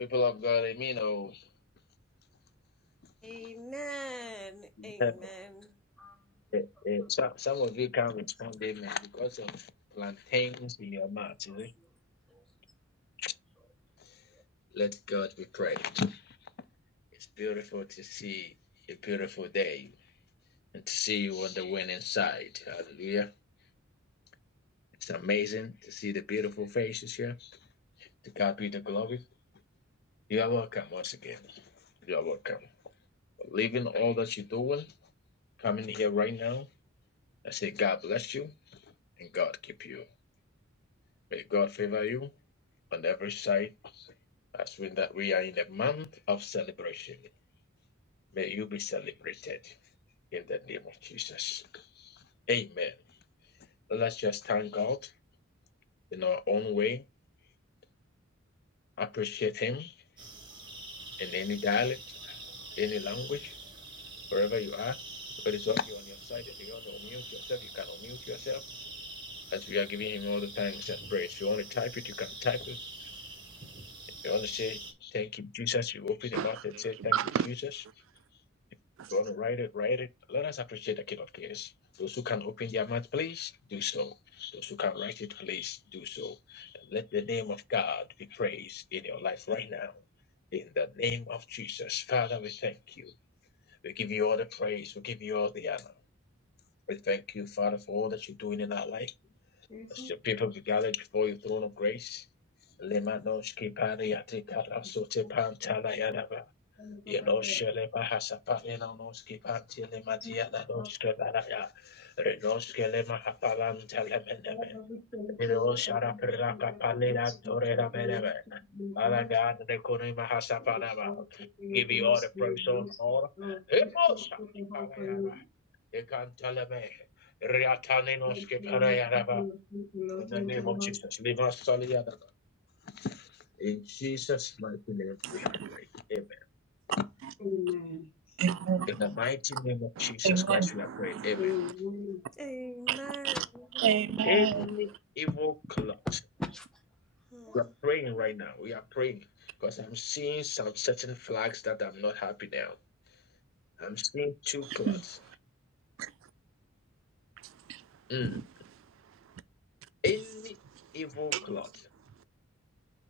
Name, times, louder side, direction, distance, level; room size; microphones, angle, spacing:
voice 1, 0.0-1.4 4.8-5.3 6.5-9.7 9.9-11.7 13.2-13.3 14.7-16.2 17.4-18.5 18.9-19.9 20.7-23.3 25.0-27.5 28.4-29.2 30.3-31.6 32.1-32.7 33.4-34.9 35.6-36.7 37.4-38.5 39.2-40.1 41.3-42.3 42.9-44.1 44.5-47.2 48.3-49.7 50.3-52.1 52.5-52.9 53.9-55.1 56.1-57.0 59.0-59.9 61.2-62.0 62.2-62.4 62.8-63.5 64.3-65.0 65.4-68.6 69.5-73.1 74.2-77.2 77.4-77.8 79.1-81.7 82.0-89.9 90.5-93.1 93.8-95.9 96.9-99.1 99.9-102.2 102.8-106.4 107.1-114.5 115.4-118.4 119.0-121.1 121.7-124.4 124.7-125.3 125.9-127.0 127.4-129.4 130.2-132.2 132.9-133.3 133.6-136.3 139.0-141.5 144.2-144.9 145.2-145.5 145.8-145.9 147.5-149.2 149.6-152.8 153.8-155.0 158.1-158.4 160.0-160.6 160.9-161.7, left 5 dB, 50° left, 0.5 m, -32 dB
voice 2, 3.2-6.2 11.2-11.9 12.3-12.4 14.3-14.4 142.4-144.1 144.3-144.7 145.8-146.1 146.4-146.7 147.3-148.2, equal, 5° left, 0.7 m, -42 dB
sound 1, 60.2-74.9, right 2 dB, 25° right, 1.9 m, -45 dB
voice 3, 77.0-77.5 79.0-79.1 135.2-135.7 138.4-138.9 140.0-141.6 142.9-143.4 143.8-144.7 154.7-155.0 156.0-156.1 157.7-157.8 158.2-158.4 161.3-161.5, right 8 dB, 70° right, 0.3 m, -30 dB
voice 4, 99.7-100.1 105.2-105.3 105.6-105.7 106.1-106.2 106.8-107.6 110.2-110.3 110.7-110.9 114.5-116.1 116.5-118.3 118.7-119.3 120.6-122.9 123.4-124.2 124.5-125.5 128.2-131.0 137.4-138.1 141.3-142.2, left 6 dB, 30° left, 1.7 m, -38 dB
5.8 x 3.3 x 5.4 m
head